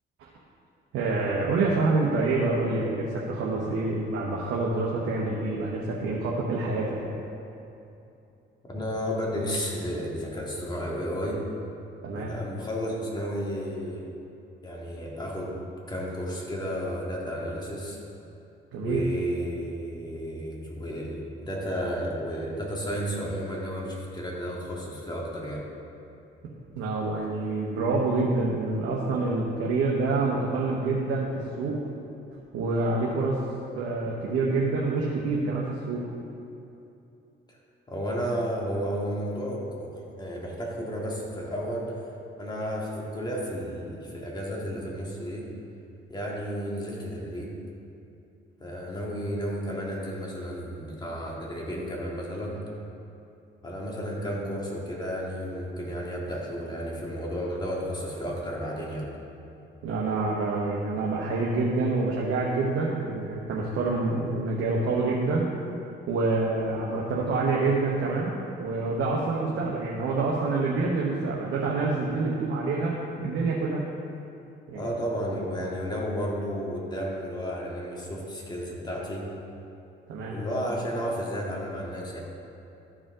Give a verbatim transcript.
آه، قول لي يا صاحبي، انت ايه بقى؟ قول لي نفسك تخلص ايه بعد ما تخلص دراسة؟ تعمل ايه بقى؟ نفسك ايه؟ مخطط ايه لحياتك كده؟ انا بدرس آه، ذكاء اصطناعي واي اي. تمام. مخلص ناوي يعني اخد كام كورس كده، داتا اناليسس و جميل. وداتا وداتا ساينس عموما، ناوي امشي في التراك ده واتخصص فيه اكتر يعني. او يعني برافو جدا. اصلا الكارير ده متطلب جدا في السوق، وعليه فرص آه، كتير جدا ومش كتير كمان في السوق. هو انا هو هو الموضوع آه، محتاج خبرة بس في الاول. انا في الكلية في ال... في الاجازات اللي في النص دي يعني نزلت تدريب. آه، ناوي ناوي كمان انزل مثلا بتاع تدريبين كمان مثلا، على مثلا كام كورس وكده يعني، ممكن يعني ابدا شغل يعني في الموضوع ده واتخصص فيه اكتر بعدين يعني. انا ب- يعني انا بحييك جدا وبشجعك جدا ان انت مختار م- مجال قوي جدا، ومرتباته عالية جدا كمان، وده اصلا المستقبل. يعني هو ده اصلا اللي بيبني المستقبل. الداتا اناليسيس دي اللي بتقوم عليها الدنيا كلها اه يعني. طبعا، ويعني ناوي برضو قدام اللي هو انمي السوفت سكيلز بتاعتي، تمام. اللي هو عشان اعرف ازاي اتعامل مع الناس يعني.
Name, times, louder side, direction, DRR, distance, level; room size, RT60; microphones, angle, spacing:
voice 1, 0.9-7.1 12.0-12.3 18.7-19.0 26.7-31.8 32.5-33.4 33.8-36.0 59.8-65.5 66.1-73.8 74.7-74.9 80.1-80.3, right 3 dB, 85° right, -4 dB, 1.1 m, -27 dB
voice 2, 8.7-11.5 12.1-14.1 14.6-15.6 15.9-18.0 18.8-25.7 37.9-42.0 42.4-45.5 46.1-47.6 48.6-52.6 53.6-59.1 74.7-79.3 80.3-82.2, equal, 20° left, -3 dB, 2.0 m, -32 dB
13.5 x 5.0 x 3.7 m, 2.8 s
cardioid pair, 90°, 20 cm